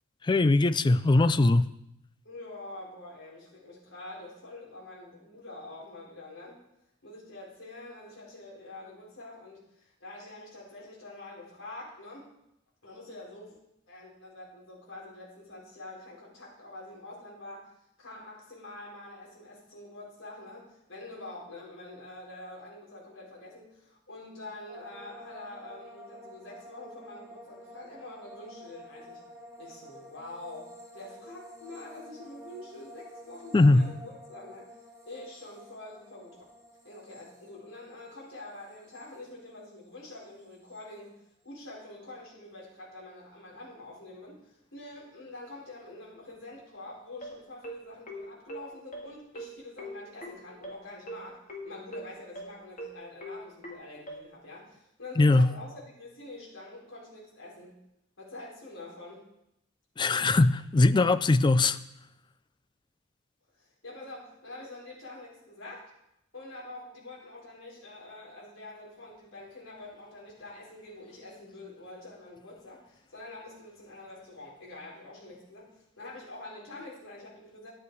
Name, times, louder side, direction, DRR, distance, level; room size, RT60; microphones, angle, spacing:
voice 1, 0.2-1.7 33.5-33.9 55.2-55.5 60.0-61.8, left 2 dB, 25° left, 14 dB, 0.4 m, -21 dB
voice 2, 2.2-6.6 7.0-12.3 12.8-13.6 13.9-17.7 18.0-29.2 29.6-34.8 35.0-36.4 36.8-57.7 58.2-59.3 63.6-65.9 66.3-77.7, left 2 dB, 75° left, -4 dB, 4.6 m, -46 dB
sound 1, 24.7-39.9 40.2-40.8, equal, 20° right, 5.1 m, -50 dB
sound 2, 47.2-54.2, right 1 dB, 40° left, 2.2 m, -41 dB
11.0 x 9.5 x 4.8 m, 0.81 s
head